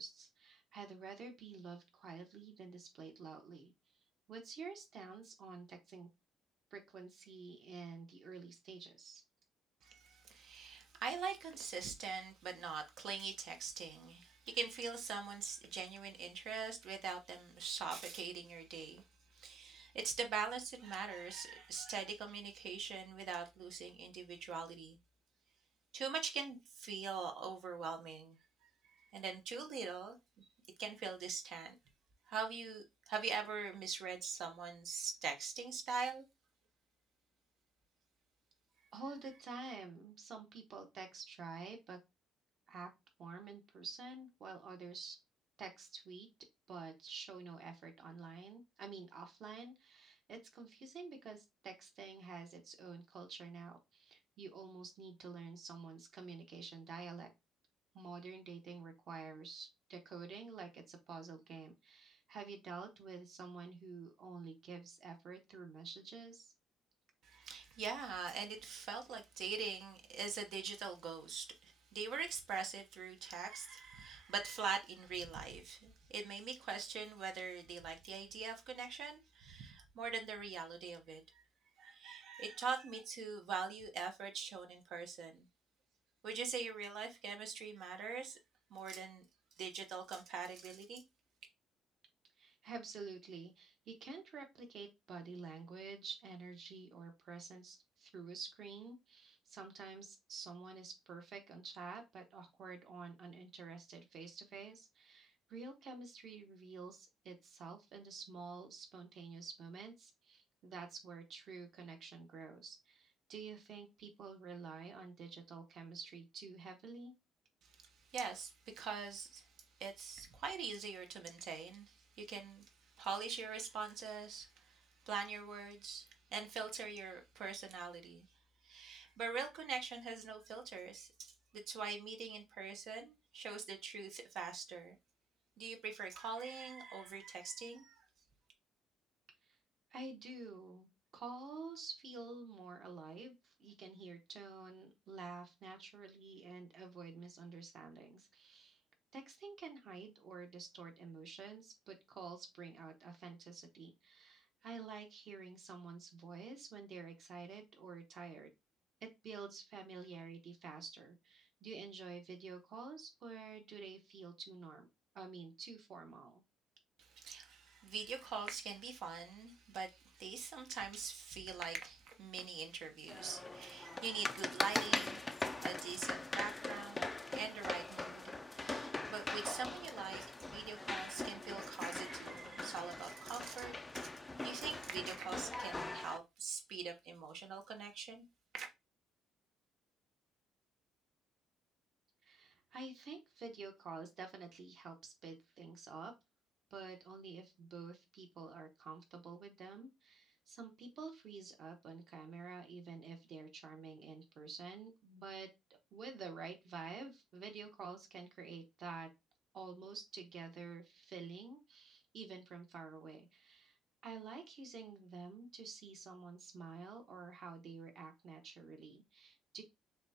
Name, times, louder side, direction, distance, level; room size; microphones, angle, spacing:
voice 1, 0.0-3.7 4.3-6.1 6.7-9.2 38.9-42.0 42.7-42.9 43.2-45.2 45.6-46.3 46.7-57.3 57.9-66.5 92.4-117.1 139.9-148.8 149.1-158.5 159.0-164.9 165.1-166.4 192.2-196.1 196.7-205.5 205.9-209.1 209.5-213.8 214.0-219.6, right 4 dB, 50° right, 1.2 m, -50 dB
voice 2, 9.8-19.0 19.3-25.0 25.9-28.4 29.1-30.4 30.8-31.7 32.3-36.2 67.2-81.4 81.8-85.4 86.2-88.4 88.7-89.2 89.6-91.0 117.6-119.5 119.8-122.6 123.0-128.3 128.6-135.0 135.6-138.0 167.0-184.1 184.4-188.2 188.5-188.7, right 6 dB, 65° right, 0.9 m, -43 dB
sound 1, 173.1-186.2, left 2 dB, 15° left, 0.4 m, -42 dB
6.7 x 2.3 x 2.8 m
cardioid pair, 145°, 0 cm